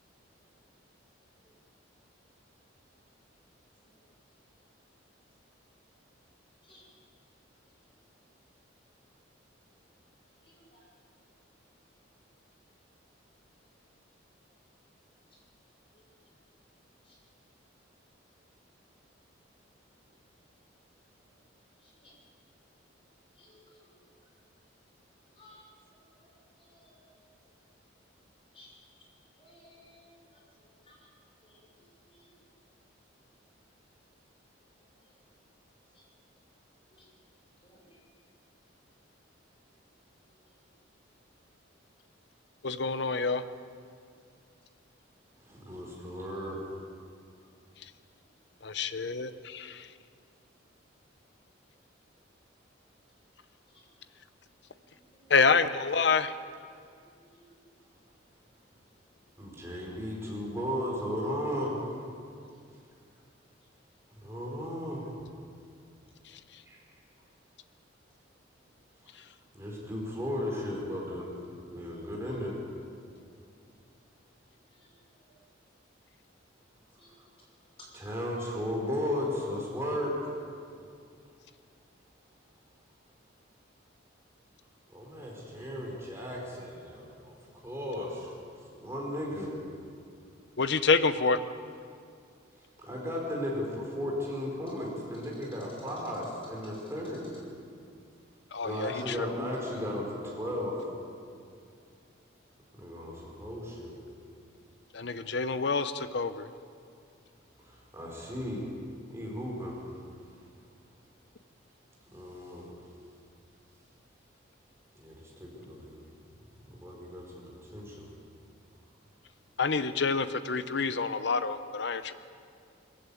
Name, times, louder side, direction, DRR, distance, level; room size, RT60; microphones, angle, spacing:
voice 1, 3.8-4.2 6.6-6.9 7.7-7.8 10.4-10.9 13.6-13.7 15.9-16.3 17.0-17.2 20.0-20.1 21.2-21.4 21.8-22.1 23.3-24.2 25.3-27.1 28.5-28.7 29.4-31.1 31.4-32.4 35.0-35.2 35.9-36.0 36.9-37.1 37.6-38.0 38.9-39.0 40.1-40.7 46.3-46.5 47.0-47.5 48.1-48.3 48.6-48.8 53.7-53.9 54.6-55.3 56.8-57.6 62.6-62.7 66.3-66.7 67.1-67.2 71.9-72.4 73.2-73.3 74.7-75.4 77.0-77.2 78.3-78.5, left 1 dB, 30° left, -3 dB, 6.0 m, -63 dB
voice 2, 42.6-43.4 47.8-47.9 48.6-49.9 55.3-56.4 66.3-66.4 69.1-69.2 90.6-91.4 98.5-99.3 104.9-106.5 119.6-122.1, left 4 dB, 60° left, 11 dB, 0.7 m, -28 dB
voice 3, 45.4-46.6 59.4-61.8 64.1-65.1 66.7-66.8 69.5-71.3 71.7-72.5 78.0-80.3 84.9-88.3 88.8-89.5 92.8-97.3 98.6-100.9 102.8-104.0 107.6-108.6 109.1-109.8 112.1-112.7 114.9-116.0 116.6-118.1, left 1 dB, 15° right, -3 dB, 4.7 m, -35 dB
21.5 x 14.5 x 8.6 m, 2.3 s
head